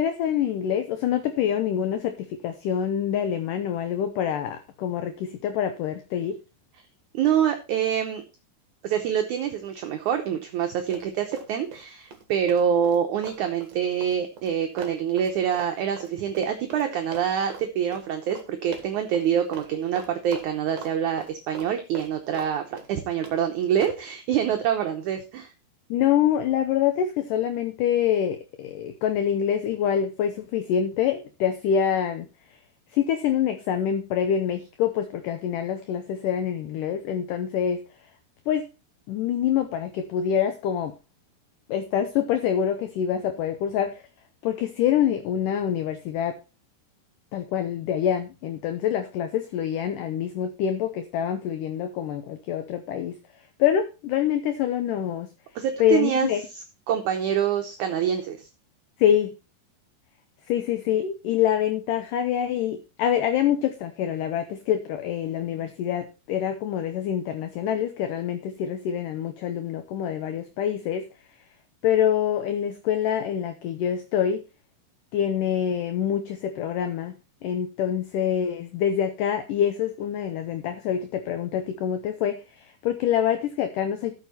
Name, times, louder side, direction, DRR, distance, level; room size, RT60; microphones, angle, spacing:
voice 1, 0.0-6.4 25.9-32.3 32.9-37.8 38.5-38.6 39.1-40.9 41.7-44.0 44.4-46.4 47.3-53.2 53.6-55.3 55.8-56.4 59.0-59.3 60.5-71.1 71.8-74.4 75.1-77.1 77.4-84.1, left 9 dB, 75° left, 8 dB, 2.1 m, -26 dB
voice 2, 7.1-8.2 8.8-25.5 55.6-56.3 56.9-58.5, right 8 dB, 70° right, 5 dB, 1.9 m, -26 dB
Run, 10.9-11.8 12.1-16.9 17.1-17.7 17.9-18.1 18.3-18.5 18.7-19.3 19.5-19.7 20.0-20.9 21.2-22.5 22.8-23.4 23.8-24.0, right 6 dB, 50° right, 2.5 m, -41 dB
13.0 x 6.6 x 4.2 m, 0.30 s
omnidirectional pair, 4.4 m